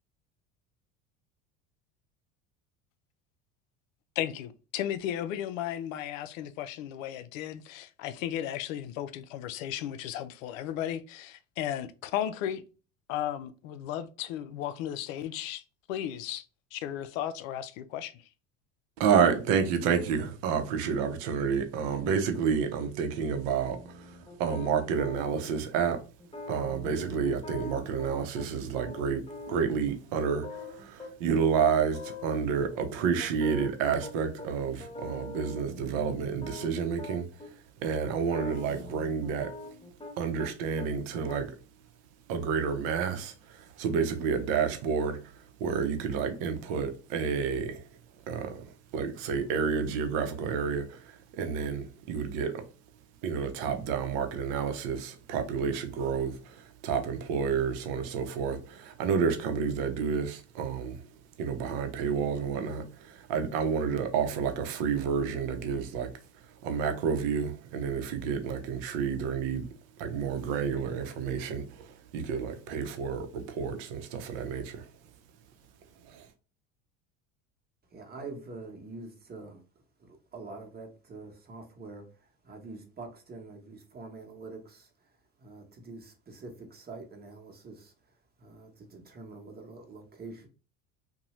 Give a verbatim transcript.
Thank you. Timothy, I hope you don't mind my asking the question the way I did. I think it actually invoked a conversation, which is helpful to everybody. And Concrete, um, would love to welcome to the stage. Please share your thoughts or ask your question. All right, thank you, thank you. I uh, appreciate the opportunity. Um, basically, I'm thinking about a market analysis app. Uh, basically, I think market analysis is like great, greatly underutilized, underappreciated aspect of uh, business development and decision making. And I wanted to like bring that understanding to like a greater mass. So basically, a dashboard where you could like input a uh, like say area, geographical area, and then you would get, you know, a top-down market analysis, population growth, top employers, so on and so forth. I know there's companies that do this, um, you know, behind paywalls and whatnot. I, I wanted to offer like a free version that gives like a macro view, and then if you get like intrigued or need like more granular information, you could like pay for reports and stuff of that nature. Yeah, I've uh, used uh, a lot of that uh, software. I've used Buxton, I've used Form Analytics uh, to do specific site analysis uh, to determine whether a location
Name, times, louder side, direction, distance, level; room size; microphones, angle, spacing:
voice 1, 4.2-12.6 13.1-15.6 15.9-16.4 16.7-18.2, left 11 dB, 80° left, 0.5 m, -35 dB
voice 2, 19.0-26.0 26.5-37.3 37.8-39.5 40.2-41.5 42.3-45.3 45.6-47.8 48.3-48.6 48.9-52.6 53.2-61.0 61.4-66.1 66.6-69.7 70.0-74.8 76.1-76.3, right 6 dB, 65° right, 0.7 m, -30 dB
sound 1, 23.3-25.5 25.8-25.9 26.2-28.5 28.8-31.1 31.4-31.5 31.8-32.4 32.7-34.5 34.8-37.5 38.2-40.5 40.8-41.4, left 2 dB, 15° left, 1.0 m, -43 dB
voice 3, 77.9-79.6 80.0-82.0 82.4-84.9 85.4-87.9 88.4-90.5, right 3 dB, 25° right, 1.0 m, -45 dB
2.7 x 2.3 x 3.0 m
hypercardioid pair, 80°, 39 cm